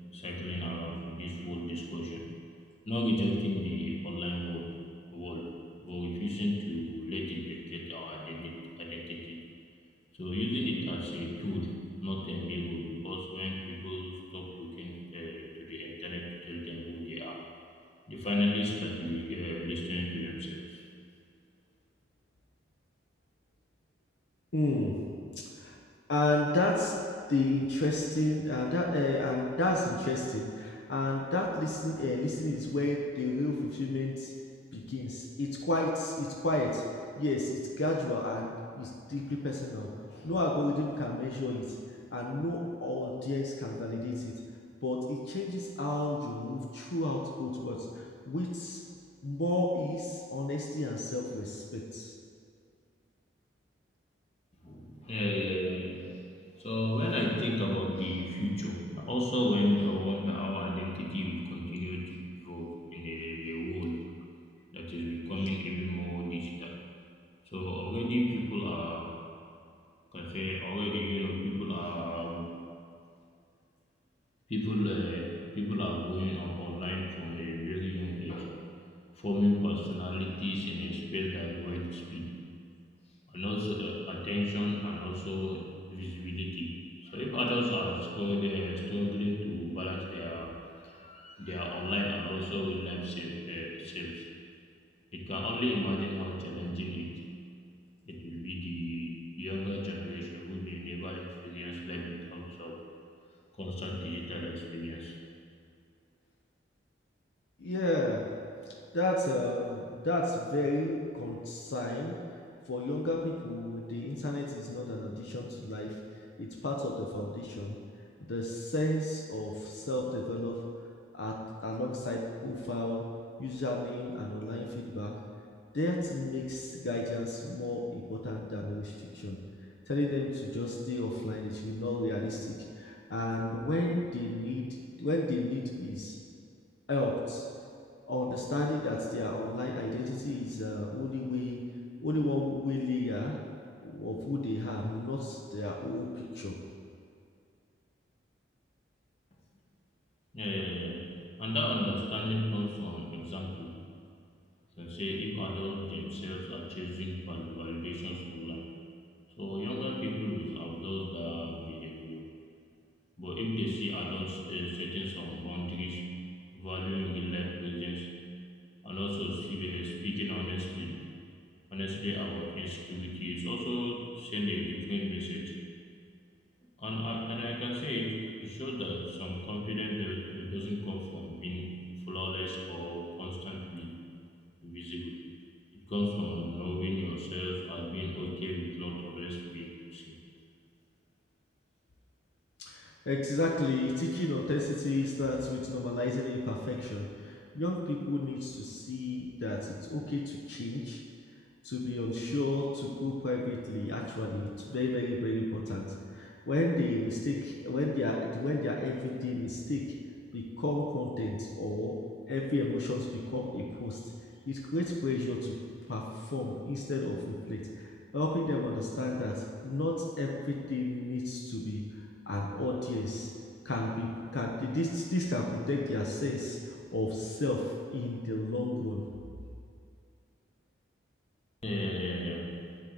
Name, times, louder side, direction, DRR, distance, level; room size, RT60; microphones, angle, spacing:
voice 1, 0.1-2.3 2.9-4.8 5.1-5.5 5.8-9.4 10.2-17.4 18.1-20.8 54.6-56.2 56.6-64.1 64.7-66.8 67.5-69.2 70.1-72.6 74.5-78.7 79.2-82.4 83.3-94.3 95.1-97.3 98.1-102.8 103.5-105.1 150.3-153.9 154.8-158.7 159.4-162.3 163.2-166.3 166.5-168.3 168.8-171.1 171.7-175.5 176.8-184.0 184.6-185.2 185.9-190.2 231.6-232.8, left 1 dB, 35° left, 0 dB, 1.1 m, -35 dB
voice 2, 24.5-25.0 25.4-25.8 26.1-27.0 27.3-34.3 34.7-36.8 37.2-41.8 42.1-44.3 44.8-48.8 49.2-52.1 107.6-108.2 108.9-112.2 112.7-116.0 116.4-117.8 118.2-120.6 121.1-123.1 123.4-125.1 125.7-129.4 129.9-134.7 135.0-136.2 136.9-137.5 138.1-141.6 142.0-143.4 143.8-146.6 192.6-201.0 201.6-209.8 210.3-212.0 212.3-214.0 214.5-215.6 215.9-221.9 222.3-223.3 223.6-229.1, left 2 dB, 65° left, 0 dB, 0.7 m, -32 dB
10.0 x 7.6 x 3.8 m, 2.4 s
head